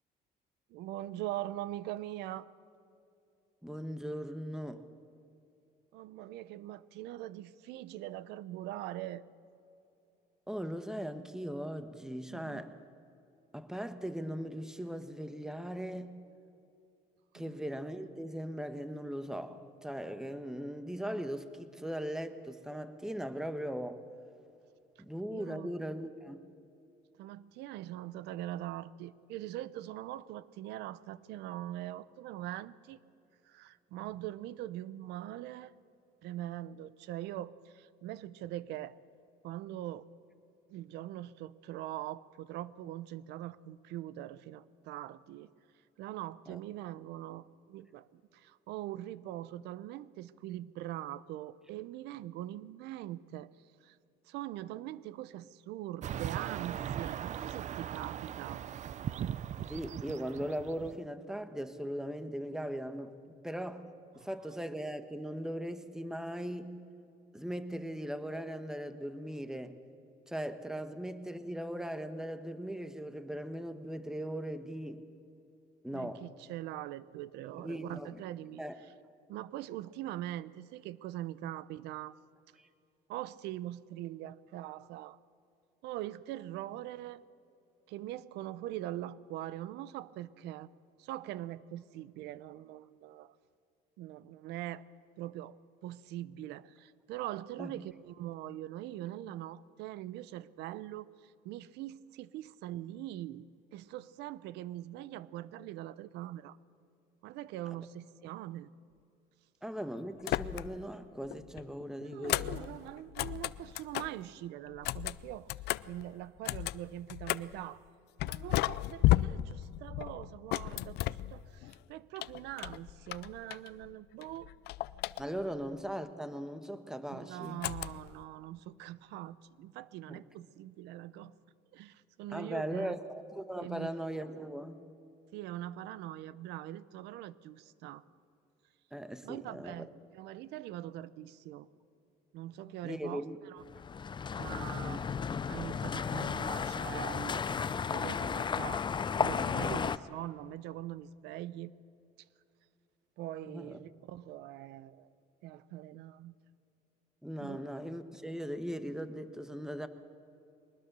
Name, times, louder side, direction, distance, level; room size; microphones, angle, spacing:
voice 1, 0.7-2.5 5.9-9.2 12.3-12.6 17.4-17.6 25.3-25.7 27.2-33.0 33.5-35.7 36.2-39.0 39.4-40.1 40.7-45.5 46.0-53.5 53.8-54.0 54.3-58.6 64.2-64.3 75.9-78.6 79.3-82.2 83.1-85.2 85.8-87.2 87.9-90.7 91.0-93.3 94.0-94.8 95.2-95.6 95.8-103.5 103.7-106.6 107.2-108.7 112.0-115.5 115.9-117.8 118.2-124.5 127.1-131.3 131.7-133.0 133.6-134.0 135.3-138.0 139.2-141.7 142.3-143.6 144.3-145.0 145.5-148.8 149.2-151.7 153.2-155.1 155.4-156.3 157.4-157.6, right 14 dB, 85° right, 0.7 m, -42 dB
voice 2, 3.6-4.8 10.5-12.7 13.5-16.2 17.3-24.0 25.0-26.5 46.5-46.6 59.7-63.8 64.1-66.7 67.3-69.8 70.3-75.1 75.8-76.2 77.6-78.2 78.6-78.8 82.6-82.7 97.6-97.7 107.7-107.8 109.6-112.7 125.2-127.6 130.1-130.2 132.3-134.8 138.9-139.9 142.8-143.4 144.9-145.0 153.5-153.8 157.2-159.9, equal, 5° right, 1.2 m, -39 dB
sound 1, 56.0-61.1, right 10 dB, 45° right, 0.5 m, -39 dB
sound 2, 110.2-110.9 111.2-114.2 114.7-117.6 118.2-121.8 122.2-123.9 124.2-125.6 127.6-128.2, left 16 dB, 75° left, 0.5 m, -34 dB
sound 3, 143.7-150.0, left 6 dB, 30° left, 0.6 m, -34 dB
22.0 x 20.0 x 6.8 m
cardioid pair, 110°, 17 cm